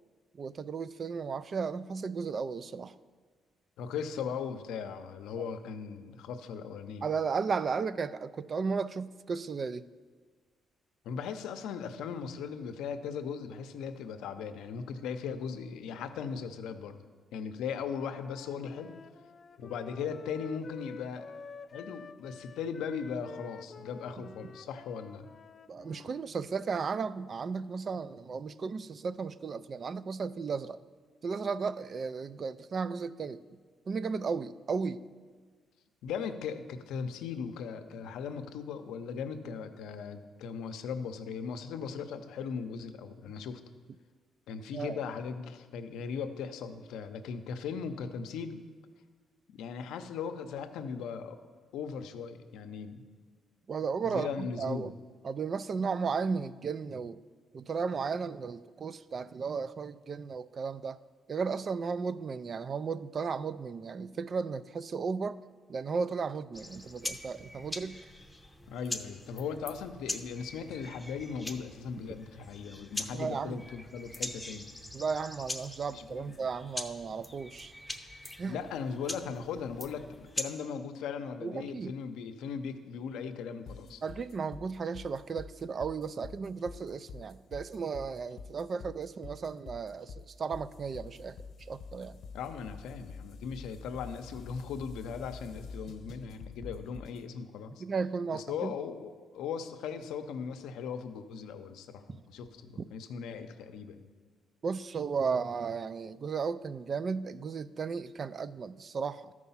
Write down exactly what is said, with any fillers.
وتجربة فيلم معرفش، أنا حاسس الجزء الأول الصراحة. وقصة بقى وبتاع اللي هو كان خطف على الأولانية. الأقل على الأقل كانت كنت أول مرة تشوف قصة زي دي. أنا بحس أصلا الأفلام المصرية اللي بيبقى فيها كذا جزء بحس إن هي بتبقى تعبانة، يعني ممكن تلاقي فيها جزء يعني حتى المسلسلات برضه، يعني تلاقي أول واحد بس هو اللي حلو، وبعد كده التاني ممكن يبقى حلو بس التالت بقى بيبقى خلاص جاب آخره خالص، صح ولا؟ مش كل المسلسلات يعني، أنا عندك مثلا، أو مش كل المسلسلات ومش كل الأفلام، عندك مثلا الفيل الأزرق. الفيل الأزرق ده آه، دخلنا على الجزء التالت. فيلم جامد أوي أوي. جامد ك... كتمثيل وك كحاجة مكتوبة، ولا جامد ك... ك... كمؤثرات بصرية؟ المؤثرات البصرية بتاعته حلو من الجزء الأول أنا شفته، كان في كده حاجات غ- غريبة بتحصل وبتاع، لكن كفيلم وكتمثيل يعني حاسس ان هو كان ساعات كان بيبقى اوفر شويه يعني، ولا زيادة عن أوبرا، أو اللزوم. أو بيمثل نوع معين من الجن و... وطريقة معينة من الطقوس بتاعت اللي هو إخراج الجن والكلام ده. ده غير أصلا إن هو مدمن، يعني هو مدمن طالع مدمن، يعني الفكرة إنك تحس أوفر لأن هو طلع مدمن. أنت مد... أنت أنت مدرك. ايوه ايوه، طب هو انت اصلا بت... انا سمعت ان الحبايه دي موجوده اساسا بجد في الحقيقه، وان حد لا يا بياخدها عم، بتدخله في حته تاني. لا يا عم، مالناش دعوة بالكلام ده يا عم، ما نعرفوش. لا انا مش بقول لك هناخدها، انا بقول لك الكلام ده موجود فعلا ولا دي أكيد. الفيلم بي... الفيلم بي... بيقول اي كلام وخلاص. أكيد موجود حاجات شبه كده كتير قوي، بس أكيد مش بنفس الاسم. يعني ده اسم، يعني في الأول وفي الآخر ده اسم مثلا آه، استعارة مكنية، مش آخر مش أكتر يعني. اه ما انا فاهم يعني، اكيد مش هيطلع الناس يقول لهم خدوا البتاع ده عشان الناس تبقى مدمنه، يعني اكيد هيقول لهم اي اسم وخلاص. أكيد هيكون بس هو موجود. هو هو خالد صاوي كان بيمثل حلو أوي في الجزء الاول الصراحه، شفته كان اسمه نائل تقريبا. بص هو يعني الجزء الأول كان جامد، الجزء التاني كان أجمد الصراحة.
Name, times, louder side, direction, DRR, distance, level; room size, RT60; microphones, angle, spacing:
voice 1, 0.3-2.9 5.4-5.5 7.0-9.8 25.7-30.8 31.2-33.4 33.9-35.0 44.7-45.0 53.7-54.9 55.2-57.2 57.5-61.0 61.3-65.4 65.7-68.0 73.1-73.6 74.9-77.7 78.4-78.6 81.4-81.9 84.0-91.4 91.7-92.2 97.8-98.7 102.1-102.2 102.8-102.9 104.6-109.3, right 5 dB, 45° right, 15 dB, 0.3 m, -34 dB
voice 2, 3.8-7.1 11.0-17.0 17.3-19.0 19.6-21.3 21.7-25.3 36.0-43.6 44.5-48.6 49.5-51.4 51.7-53.1 54.0-54.9 67.5-67.6 68.7-74.7 75.9-76.4 77.1-77.2 78.5-84.0 92.3-97.8 98.3-104.0, left 6 dB, 85° left, 9 dB, 0.6 m, -38 dB
Wind instrument woodwind instrument, 18.1-26.2, left 6 dB, 45° left, 0.3 m, -49 dB
sound 1, 66.5-80.4, left 1 dB, 10° left, 0.7 m, -42 dB
sound 2, 83.7-97.2, left 4 dB, 60° left, 0.9 m, -47 dB
13.0 x 4.8 x 5.6 m, 1.5 s
cardioid pair, 90°, 0 cm